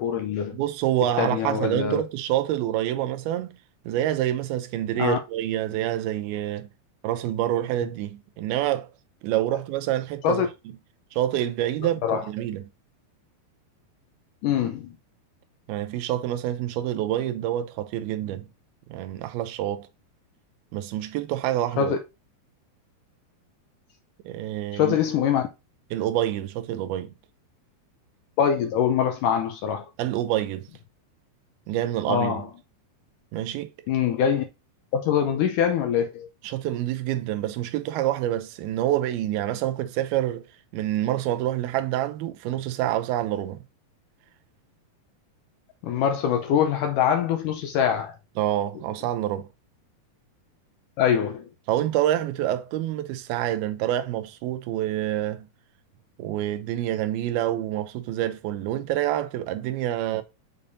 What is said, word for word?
البحور ال- بص، هو على التانية حسب. لو انت ولا؟ رحت الشواطئ القريبة مثلا، زيها زي مثلا اسكندرية اه. شوية، زيها زي راس البر والحتت دي. انما لو رحت مثلا حتة زي شاطئ الشواطئ البعيدة بتبقى بصراحة. جميلة. امم. يعني في شاطئ مثلا اسمه شاطئ الأبيض دوت، خطير جدا، يعني من أحلى الشواطئ. بس مشكلته حاجة واحدة بس. شاطئ آه، شاطئ اسمه ايه معاك؟ الأبيض، شاطئ الأبيض. بيض، اول مرة اسمع عنه الصراحة. الأبيض جاي من الأبيض. اه. ماشي. امم جاي. شاطئ نظيف يعني ولا ايه؟ شاطئ نضيف جدا، بس مشكلته حاجة واحدة بس، إن هو بعيد. يعني مثلا ممكن تسافر من مرسى مطروح لحد عنده في نص ساعة أو ساعة إلا ربع. من مرسى مطروح لحد عنده في نص ساعة. اه، أو ساعة إلا ربع. ايوه. أو أنت رايح بتبقى قمة السعادة، أنت رايح مبسوط و... والدنيا جميلة ومبسوط زي الفل. وأنت راجع بتبقى الدنيا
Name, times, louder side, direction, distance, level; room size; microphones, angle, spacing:
voice 1, 0.0-0.6 1.0-2.0 5.0-5.2 10.2-10.5 12.0-12.2 14.4-15.0 21.8-22.0 24.7-25.5 28.4-29.9 32.1-32.5 33.9-34.4 34.9-36.3 45.8-48.2 51.0-51.5, left 8 dB, 85° left, 1.8 m, -24 dB
voice 2, 0.5-3.6 3.9-6.7 7.0-8.9 9.2-10.4 11.1-12.6 15.7-18.5 18.9-19.9 20.7-21.9 24.3-25.0 25.9-27.1 30.0-30.7 31.7-32.4 33.3-33.7 36.4-40.5 40.7-43.6 48.4-49.5 51.7-55.5 56.2-60.2, right 12 dB, 80° right, 2.3 m, -27 dB
6.7 x 5.2 x 2.7 m
omnidirectional pair, 4.8 m